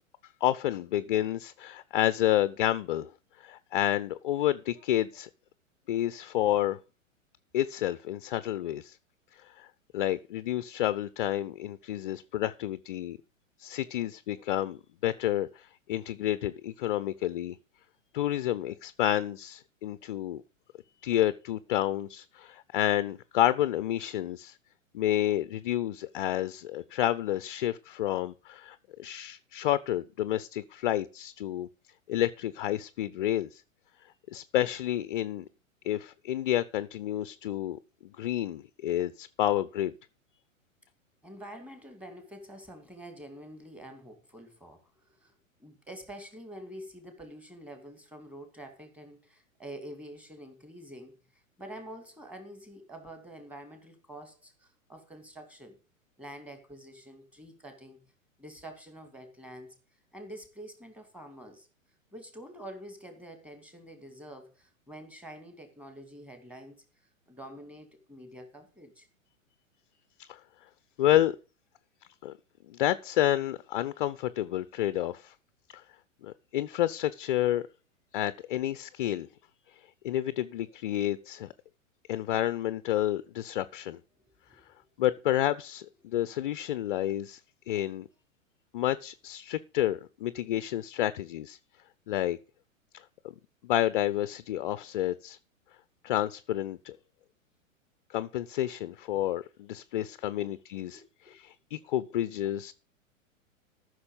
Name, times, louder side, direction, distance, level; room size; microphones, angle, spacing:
voice 1, 0.4-3.1 3.4-5.3 5.9-6.8 7.5-9.0 9.6-9.7 9.9-13.2 13.6-17.6 18.1-20.4 21.0-24.6 24.9-31.7 32.1-33.6 34.3-35.5 35.8-37.8 38.2-39.9 70.2-70.4 71.0-71.4 72.2-72.3 72.7-75.3 75.7-75.8 76.2-77.6 78.1-79.3 80.0-81.5 82.1-84.0 85.0-87.4 87.7-88.1 88.7-91.6 92.1-92.4 92.9-93.0 93.6-95.4 96.0-97.0 98.1-102.7, left 13 dB, 40° left, 0.6 m, -30 dB
voice 2, 41.2-55.8 56.2-58.1 58.4-61.7 62.1-66.8 67.3-69.1 84.2-84.9 100.1-100.5 101.3-101.4 102.1-102.2, right 1 dB, 5° right, 2.4 m, -47 dB
14.0 x 6.4 x 5.2 m
figure-of-eight pair, 105°, 41 cm